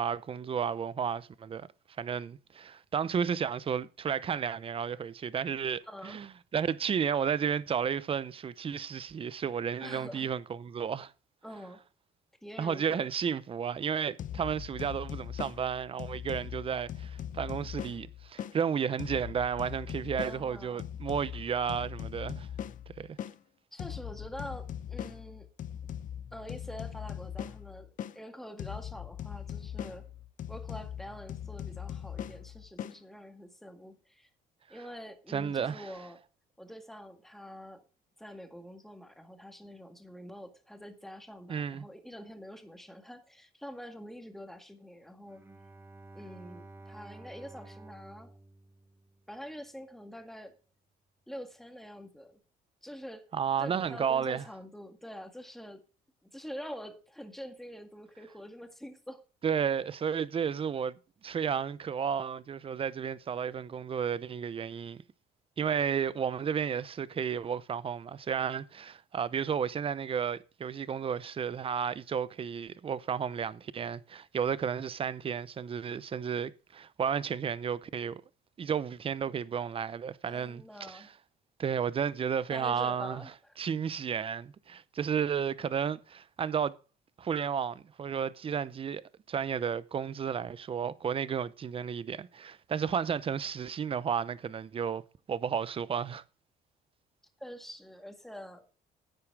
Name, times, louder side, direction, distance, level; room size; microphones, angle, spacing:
voice 1, 0.0-1.7 2.0-11.1 12.6-22.5 23.0-23.2 35.3-35.9 41.5-41.8 53.3-54.4 59.4-61.0 61.2-65.0 65.6-78.2 78.6-81.1 81.6-83.2 83.6-86.8 87.2-95.0 95.3-96.2, right 7 dB, 35° right, 0.7 m, -32 dB
voice 2, 5.8-6.2 9.8-10.3 11.4-11.8 12.4-13.1 20.2-20.9 23.7-25.5 26.3-30.1 30.5-34.3 34.7-36.2 36.6-37.8 38.2-45.4 46.1-48.3 49.3-50.5 51.3-52.4 52.8-53.2 53.6-55.8 56.2-59.2 80.3-81.1 82.5-83.6 97.4-98.8, equal, ahead, 1.9 m, -46 dB
sound 1, 14.2-18.6 19.0-23.4 23.8-28.2 28.6-33.0, left 9 dB, 50° left, 0.7 m, -40 dB
Bowed string instrument, 45.3-49.6, right 2 dB, 15° right, 1.4 m, -52 dB
10.0 x 8.6 x 4.7 m
cardioid pair, 110°, 17 cm